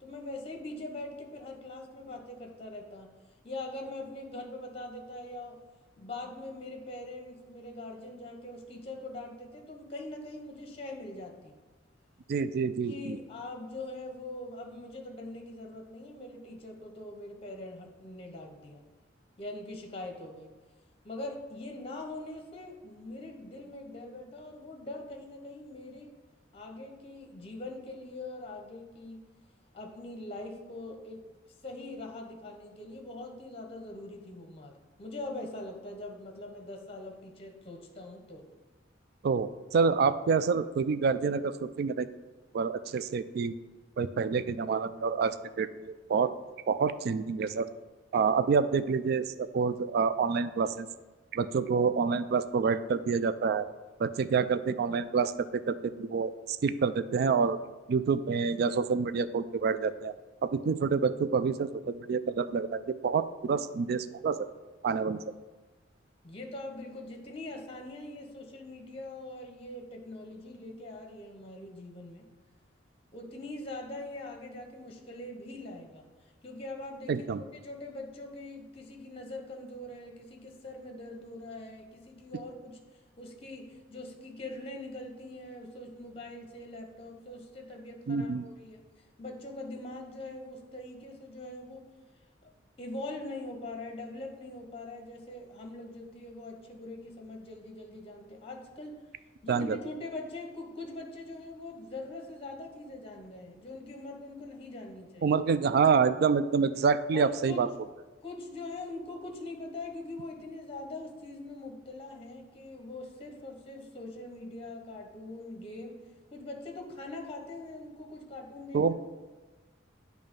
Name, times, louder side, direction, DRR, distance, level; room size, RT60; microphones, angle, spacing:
voice 1, 0.0-3.1 3.4-5.6 6.0-11.5 12.9-18.8 19.4-20.5 21.0-26.1 26.5-29.2 29.7-31.2 31.6-38.5 66.2-72.3 73.1-76.0 76.4-82.8 83.2-88.8 89.2-91.8 92.8-99.0 99.4-105.4 107.1-107.6 108.2-116.0 116.3-118.9, left 2 dB, 30° left, 3 dB, 0.9 m, -42 dB
voice 2, 12.3-13.2 39.2-42.1 42.5-43.5 44.0-46.3 46.7-47.7 48.1-50.9 51.3-53.7 54.0-57.6 57.9-60.1 60.4-64.5 64.8-65.2 77.1-77.4 88.1-88.4 99.5-99.8 105.2-107.7 118.7-118.9, right 5 dB, 55° right, 13 dB, 0.3 m, -27 dB
8.6 x 3.2 x 5.2 m, 1.2 s
head